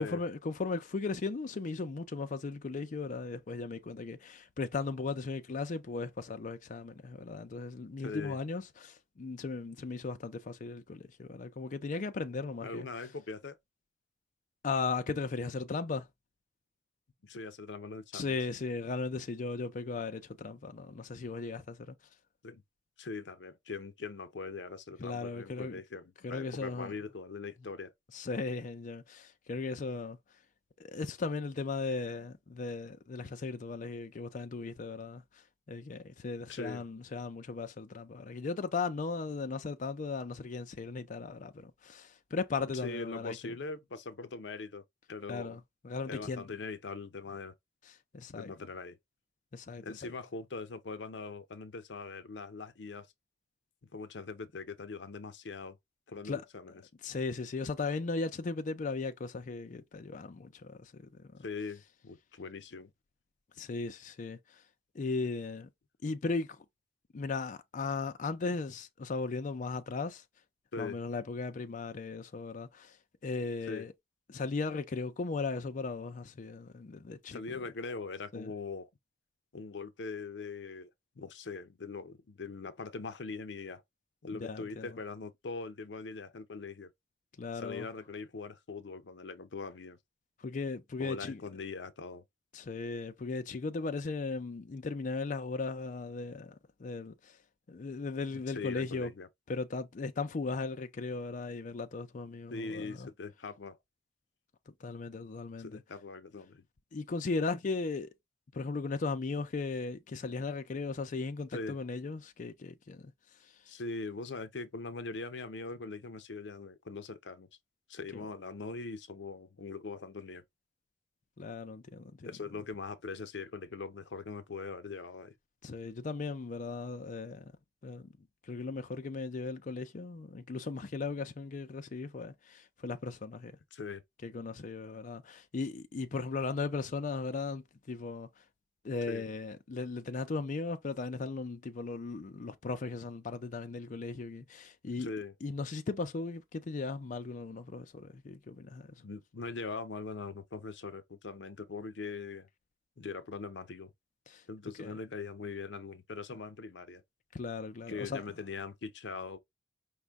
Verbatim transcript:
Conforme, conforme fui creciendo, se me hizo mucho más fácil el colegio, ¿verdad? Y después ya me di cuenta que prestando un poco de atención en clase puedes pasar los exámenes, ¿verdad? Entonces, mis Sí. últimos años mm, se me, se me hizo bastante fácil el colegio, ¿verdad? Como que tenía que aprender nomás que... ¿Alguna vez copiaste? Ah, ¿a qué te referías? ¿Hacer trampa? Sí, hacer trampa en el examen, Sí, sí. sí, realmente sí, yo, yo peco de haber hecho trampa, ¿no? No sé si vos llegaste a hacer. Sí, sí, también. ¿Quién, quién no puede llegar a hacer trampa en Claro, el creo, colegio? creo La que época más eso... virtual de la historia. Sí, yo creo que eso... Eso también el tema de, de, de las clases virtuales que, que vos también tuviste, ¿verdad? Eh, que se, se Sí, dan, se dan mucho para hacer trampa, ¿verdad? Que yo trataba no, de no hacer tanto, a no ser que en serio necesitara, ¿verdad? Pero, pero es parte sí, también, en lo ¿verdad? Que, posible pasar por tu mérito, pero claro, realmente es bastante quién... inevitable el tema de, de no Exacto, tener ahí. exacto, Encima, exacto. justo eso fue cuando, cuando empezó a ver las, las I As como ChatGPT que te ayudan demasiado para los Cla- exámenes. sí, sí, sí. O sea, también no había ChatGPT, pero había cosas que, que te ayudaban mucho a ese tema. Sí, bu- buenísimo. Sí, sí, sí. Y, y pero, y cu- mira, a- antes, o sea, volviendo más atrás, Sí, más o menos en la época de primaria, eso, ¿verdad? sí. Eh, salía al recreo, ¿cómo era eso para vos, así, de, de- de chico? Salir de recreo era Sí. como un golpe de, de, no sé, de, lo, de la parte más feliz de mi día. De lo que Ya estuviste entiendo. esperando todo el tiempo que llegaste al colegio. Salir a Claro. recreo y jugar fútbol con el con tus amigos. Porque, porque O de las chico, escondidas, todo. sí, porque de chico te parece mm, interminables las horas ah, de, del, de- del, del Sí, del colegio, colegio. pero ta- es tan fugaz el recreo, ¿verdad? Y verla a todos tus amigos, Sí, se ¿verdad? te escapa. Totalmente, Se te totalmente. escapa el todo. ¿Y consideras que, por ejemplo, con estos amigos que, que salías al recreo, o sea, seguís en contacto Sí, con ellos? Que, que, que... sí, vos sabés que con la mayoría de mis amigos del colegio me sigo ya de- con los cercanos. Seguimos que- hablando y somos un grupo bastante unido. Claro, entiendo, Eso es lo entiendo. que más aprecio así del colegio, lo mejor que me puede haber llevado ahí. Sí, yo también, ¿verdad? Eh, eh, creo que lo mejor que me llevé del colegio, incluso más que la educación que recibí, fue, fue las personas que, Sí, que conocí, ¿verdad? Y, y, por ejemplo, hablando de personas, ¿verdad? Tipo, sí, eh, le, le tenés a tus amigos, pero también están los, tipo, los, los profes que son parte también del colegio. que- y, sí. y no sé si te pasó que, que te llevas mal con algunos profesores. ¿Qué, qué opinas de eso? Me llevaba mal con algunos profesores justamente porque yo era problemático. Ok, Entonces no le caía muy bien a algunos, pero eso más en primaria, claro, claro. O que ya me sea, tenían fichado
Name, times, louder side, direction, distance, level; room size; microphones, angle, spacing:
voice 1, 0.0-12.9 14.6-16.1 18.1-21.9 25.0-25.8 26.2-26.9 28.1-30.2 30.8-43.5 45.3-46.5 47.9-48.5 49.5-50.1 56.2-56.4 57.0-61.4 63.6-64.6 64.9-65.7 66.0-66.6 67.1-70.2 70.8-73.0 73.2-73.9 74.3-77.4 78.3-78.5 84.3-85.0 87.4-87.9 90.4-91.4 92.5-97.4 97.7-99.1 99.5-103.1 104.8-105.8 106.9-108.1 108.5-113.1 113.4-113.6 118.1-118.2 121.4-122.3 125.6-127.5 127.8-128.1 128.4-133.6 134.2-138.4 138.8-145.1 145.4-149.0 154.3-154.4 154.8-155.0 157.3-158.2, left 4 dB, 45° left, 0.4 m, -37 dB
voice 2, 8.0-8.4 12.6-13.6 17.2-18.4 22.4-22.6 23.0-27.9 36.5-36.8 42.8-45.6 46.1-47.5 48.3-49.0 49.8-53.1 53.9-55.8 56.1-56.7 61.4-62.9 70.7-71.0 73.7-73.9 77.3-78.9 79.5-80.9 81.2-83.8 84.2-86.9 87.5-90.0 91.0-92.2 98.3-99.3 102.5-103.8 105.6-106.6 111.5-111.8 113.7-117.5 117.9-120.4 122.2-125.3 133.7-134.0 139.1-139.2 145.0-145.3 149.0-152.5 153.0-153.9 154.5-157.0 157.9-159.4, left 4 dB, 90° left, 0.6 m, -41 dB
5.1 x 2.2 x 3.4 m
head